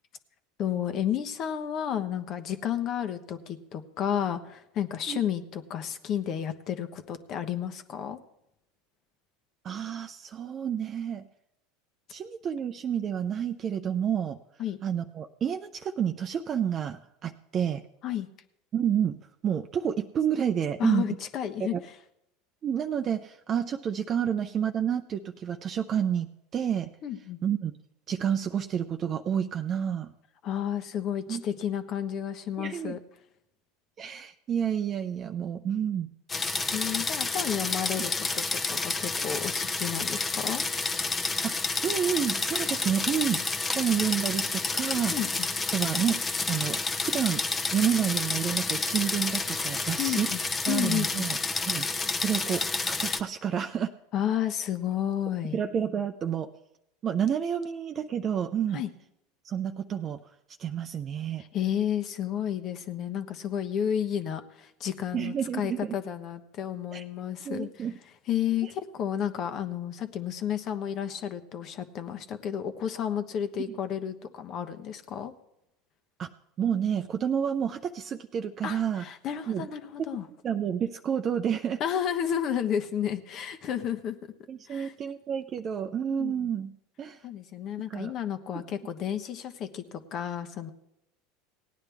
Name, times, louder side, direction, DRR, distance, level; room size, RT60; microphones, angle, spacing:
voice 1, 0.6-8.2 14.6-14.8 18.0-18.3 20.8-22.0 27.0-27.4 30.4-33.0 36.7-40.7 45.1-45.3 50.0-50.4 50.7-51.3 54.1-55.6 58.7-58.9 61.4-67.9 68.3-75.3 78.6-80.3 81.8-84.2 84.7-84.9 86.1-86.5 87.2-90.7, left 9 dB, 50° left, 9 dB, 1.1 m, -32 dB
voice 2, 9.6-11.2 12.1-14.4 14.8-17.8 18.7-19.2 19.4-21.1 21.6-21.8 22.6-26.9 27.4-27.7 28.1-30.1 31.3-31.4 32.6-33.0 34.0-36.1 41.8-43.4 43.7-45.1 45.7-47.4 47.7-50.3 50.7-51.4 51.7-51.9 52.1-53.9 55.5-56.5 57.0-58.8 59.4-60.2 60.6-61.4 65.1-66.0 66.9-67.0 67.4-67.9 68.6-68.7 76.2-76.3 76.6-79.0 79.5-79.6 80.4-81.8 84.5-86.7 87.0-87.2 87.9-88.1, right 8 dB, 40° right, 6 dB, 0.6 m, -29 dB
sound 1, 36.3-53.2, left 3 dB, 20° left, 0.9 m, -30 dB
17.5 x 9.7 x 3.5 m, 0.83 s
hypercardioid pair, 90°, 0 cm